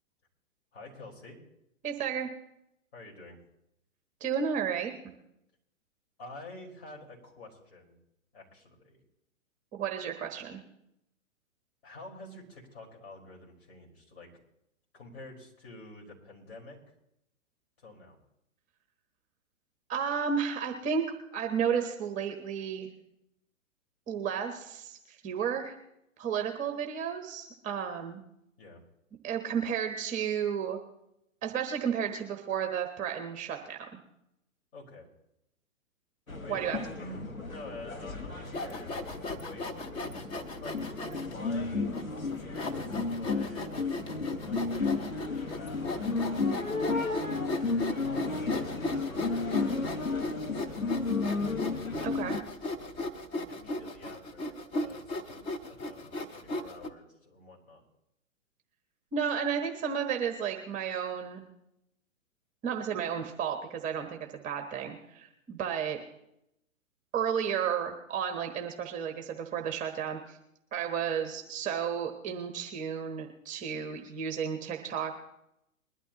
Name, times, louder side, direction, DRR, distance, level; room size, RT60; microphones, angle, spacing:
voice 1, 0.7-1.4 2.9-3.4 6.2-8.0 8.3-9.0 11.8-14.3 14.9-16.8 17.8-18.2 28.6-28.8 34.7-35.1 36.4-40.8 41.2-44.0 44.4-48.0 48.5-48.7 49.5-51.3 53.5-57.8, left 2 dB, 50° left, -1 dB, 4.8 m, -49 dB
voice 2, 1.8-2.3 4.2-4.9 9.7-10.6 19.9-21.0 21.3-22.9 24.1-25.7 26.2-28.2 29.2-30.8 31.4-34.0 36.5-36.8 52.0-52.4 59.1-61.4 62.6-66.0 67.1-70.4 70.7-75.1, right 7 dB, 20° right, 4 dB, 1.2 m, -32 dB
sound 1, 36.3-52.4, left 3 dB, 90° left, 1.5 m, -33 dB
Sawing, 38.5-41.3 41.9-42.0 42.5-56.9, left 2 dB, 15° left, 0.7 m, -37 dB
21.5 x 12.0 x 3.0 m, 0.81 s
figure-of-eight pair, 120°, 40 cm